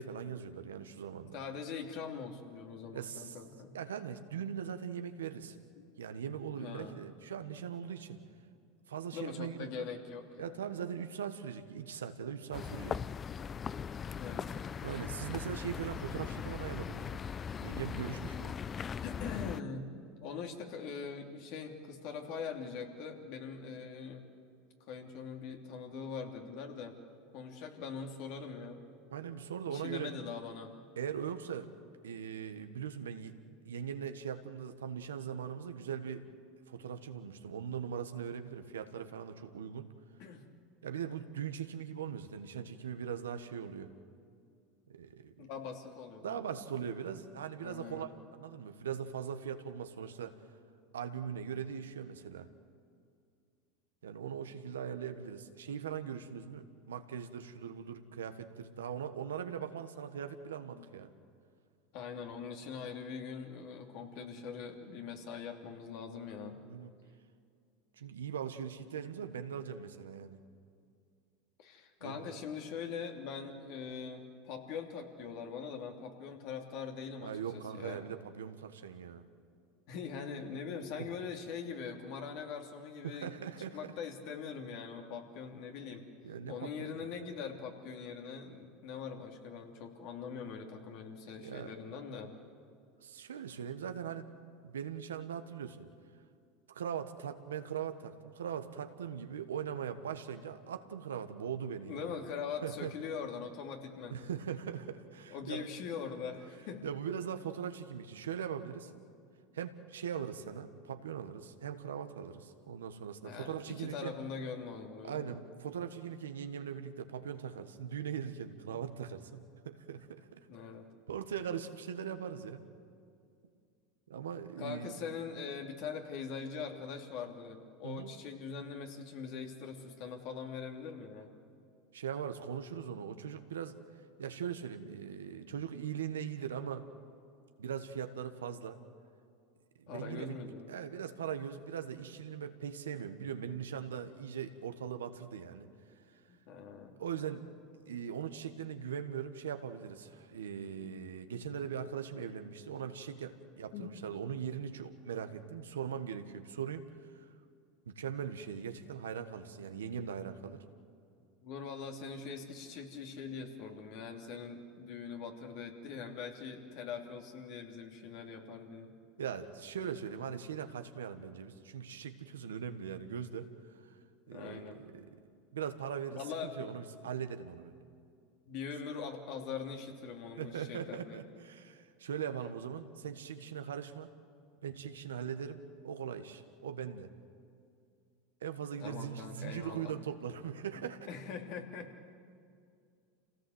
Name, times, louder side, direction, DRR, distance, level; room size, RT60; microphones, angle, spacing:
voice 1, 0.0-1.4 2.9-3.3 3.7-5.6 6.0-8.2 8.9-9.8 10.4-13.0 14.8-17.2 17.6-18.5 29.1-30.1 31.0-31.7 32.0-33.3 33.6-36.2 36.7-39.9 40.8-43.9 44.9-45.3 46.2-50.3 50.9-52.5 54.0-61.1 66.7-66.9 68.0-70.4 72.0-72.4 77.2-79.2 81.0-81.1 83.0-83.9 86.2-87.0 91.4-91.7 93.0-94.3 94.6-95.9 96.7-102.1 102.6-102.9 104.1-105.7 106.8-108.9 109.5-114.2 115.0-120.4 121.1-122.6 124.1-125.0 127.8-128.1 131.9-133.8 134.2-136.9 137.6-138.8 139.8-140.4 140.7-145.7 147.0-147.5 147.8-156.8 157.1-157.3 157.9-160.6 169.2-174.0 174.3-175.1 175.5-177.7 180.4-184.1 184.6-187.1 188.4-191.1, right 8 dB, 90° right, 8 dB, 1.3 m, -40 dB
voice 2, 1.3-3.8 5.7-5.9 6.5-7.0 9.1-10.6 14.1-14.6 19.0-24.2 24.9-27.0 27.3-28.8 29.7-30.7 40.2-40.4 45.4-46.6 47.6-48.1 60.7-60.9 61.9-66.6 71.6-78.0 79.9-86.0 86.5-92.3 101.9-104.2 105.3-106.8 113.2-115.4 120.5-120.9 124.6-131.3 139.9-140.7 146.3-147.0 153.7-153.9 161.4-168.9 174.3-174.8 176.1-176.7 177.0-177.1 178.5-181.2 188.8-189.9 190.7-190.8 191.1-191.9, left 6 dB, 60° left, 3 dB, 3.0 m, -42 dB
sound 1, 12.5-19.6, left 7 dB, 30° left, 0.5 m, -39 dB
27.5 x 17.5 x 8.0 m, 2.3 s
hypercardioid pair, 95°, 0 cm